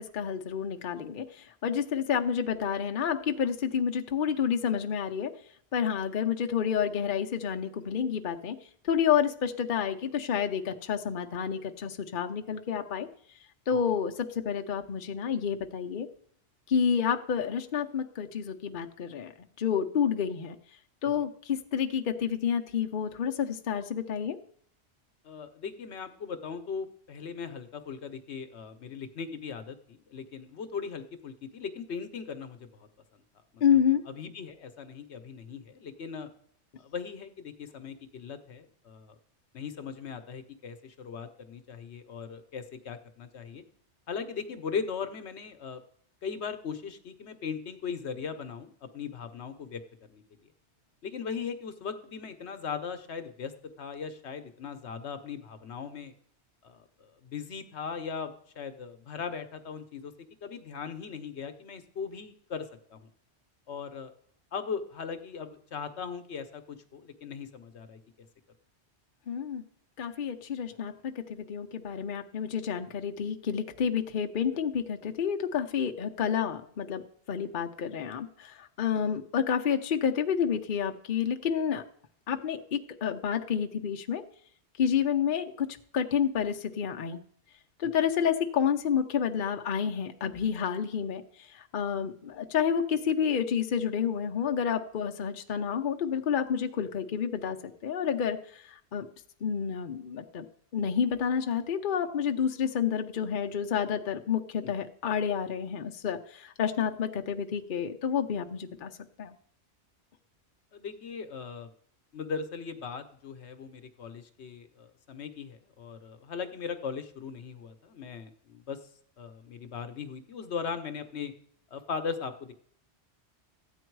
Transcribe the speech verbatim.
इसका हल ज़रूर निकालेंगे। और जिस तरह से आप मुझे बता रहे हैं ना, आपकी परिस्थिति मुझे थोड़ी-थोड़ी समझ में आ रही है। पर हाँ, अगर मुझे थोड़ी और गहराई से जानने को मिलेंगी बातें, थोड़ी और स्पष्टता आएगी, तो शायद एक अच्छा समाधान, एक अच्छा सुझाव निकल के आ पाए। तो सबसे पहले तो आप मुझे ना ये बताइए कि आप रचनात्मक चीज़ों की बात कर रहे हैं, जो टूट गई हैं। तो जी। किस तरह की गतिविधियाँ थी वो, थोड़ा-सा विस्तार से बताइए? अ, देखिए मैं आपको बताऊँ तो पहले मैं हल्का-फुल्का देखिए अ, मेरी लिखने की भी आदत थी, लेकिन वो थोड़ी हल्की-फुल्की थी, लेकिन पेंटिंग करना मुझे बहुत पसंद था। हुँ, मतलब हुँ। अभी भी है, ऐसा नहीं कि अभी नहीं है, लेकिन अ, वही है कि देखिए समय की किल्लत है। अ, नहीं समझ में आता है कि कैसे शुरुआत करनी चाहिए और कैसे क्या करना चाहिए। हालाँकि देखिए बुरे दौर में मैंने अ, कई बार कोशिश की कि मैं पेंटिंग को एक ज़रिया बनाऊँ अपनी भावनाओं को व्यक्त करने के लिए। लेकिन वही है कि उस वक़्त भी मैं इतना ज़्यादा शायद व्यस्त था या शायद इतना ज़्यादा अपनी भावनाओं में अ, ब बिज़ी था या शायद भरा बैठा था उन चीज़ों से कि कभी ध्यान ही नहीं गया कि मैं इसको भी कर सकता हूँ। और अब हालाँकि अब चाहता हूँ कि ऐसा कुछ हो, लेकिन नहीं समझ आ रहा है कि कैसे करूँ? हुँ। काफ़ी अच्छी रचनात्मक गतिविधियों के बारे में आपने मुझे जानकारी दी कि लिखते भी थे, पेंटिंग भी करते थे। ये तो काफ़ी अ, कला मतलब वाली बात कर रहे हैं आप। अम, और काफ़ी अच्छी गतिविधि भी थी आपकी। लेकिन आपने एक अ, बात कही थी बीच में कि जीवन में कुछ कठिन परिस्थितियाँ आईं। तो जी। दरअसल ऐसे कौन-से मुख्य बदलाव आए हैं अभी हाल ही में? अ, चाहे वो किसी भी चीज़ से जुड़े हुए हों, अगर आपको असहजता ना हो तो बिल्कुल आप मुझे खुल कर के भी बता सकते हैं। और अगर अ, स न मतलब नहीं बताना चाहते तो आप मुझे दूसरे संदर्भ जो है, जो ज़्यादातर मुख्यतः जी। आड़े आ रहे हैं उस रचनात्मक गतिविधि के, तो वो भी आप मुझे बता सकते हैं। अ, देखिए अ, म दरअसल ये बात जो है वो मेरे कॉलेज के अ, समय की है और हालाँकि मेरा कॉलेज शुरू नहीं हुआ था। मैं बस अ, मेरी बारहवीं हुई थी, उस दौरान मैंने अपने अ, फ़ादर साहब को दिख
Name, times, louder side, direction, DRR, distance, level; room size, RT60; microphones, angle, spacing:
voice 1, 0.0-5.3 5.7-8.6 8.8-13.1 13.7-16.1 16.7-19.3 19.6-20.6 21.0-24.4 33.6-34.0 69.3-69.6 70.0-81.8 82.3-84.2 84.8-85.7 85.9-87.2 87.8-99.1 99.4-100.4 100.7-108.9 109.2-109.3, left 7 dB, 50° left, 4 dB, 0.8 m, -29 dB
voice 2, 25.2-32.9 33.1-33.2 34.2-36.3 36.8-39.1 39.5-43.6 44.1-45.8 46.2-50.2 51.0-53.5 53.8-56.1 56.6-60.1 60.4-63.1 63.7-64.1 64.5-68.0 87.8-87.9 104.6-104.7 110.7-111.7 112.1-118.8 119.2-121.3 121.7-122.5, left 6 dB, 70° left, 9 dB, 1.1 m, -39 dB
14.0 x 9.0 x 4.7 m, 0.63 s
omnidirectional pair, 1.2 m